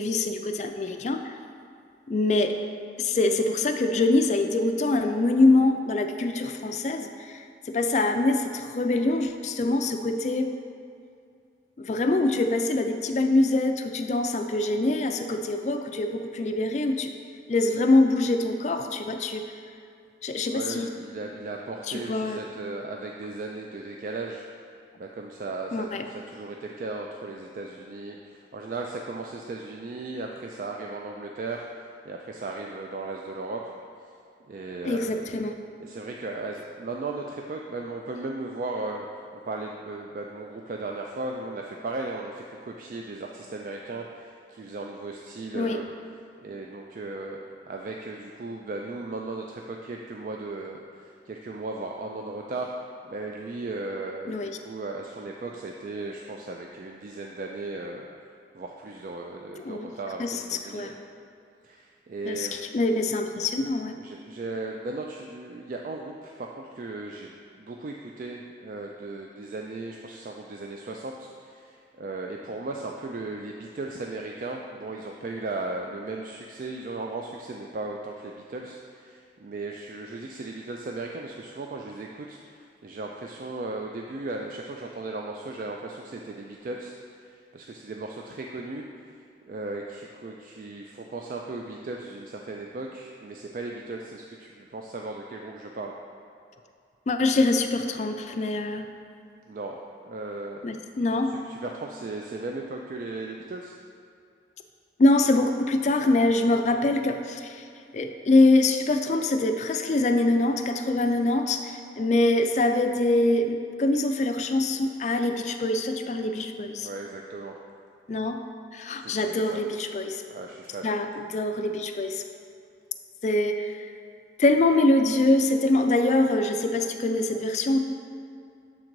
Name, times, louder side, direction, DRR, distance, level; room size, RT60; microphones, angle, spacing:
voice 1, 0.0-1.4 2.1-2.6 3.0-10.5 11.8-17.1 17.5-19.4 20.2-20.9 21.9-22.4 25.7-26.0 34.8-35.6 45.5-45.8 54.3-54.6 59.6-59.9 60.2-60.3 60.7-61.0 62.3-64.0 97.1-98.9 100.6-101.3 105.0-107.6 107.9-116.9 118.1-118.4 118.7-120.2 120.8-122.2 123.2-123.9 124.4-127.8, left 2 dB, 40° left, 6 dB, 0.3 m, -24 dB
voice 2, 20.5-24.4 25.0-33.7 34.0-34.1 34.5-35.3 35.8-39.1 39.3-45.9 46.4-47.4 47.7-52.7 53.0-58.1 58.5-61.0 61.6-62.6 64.0-95.9 99.5-99.8 100.0-100.6 101.2-103.7 116.8-117.6 119.0-119.6 120.3-120.9, right 2 dB, 50° right, 1 dB, 0.3 m, -36 dB
7.2 x 3.8 x 4.5 m, 2.4 s
head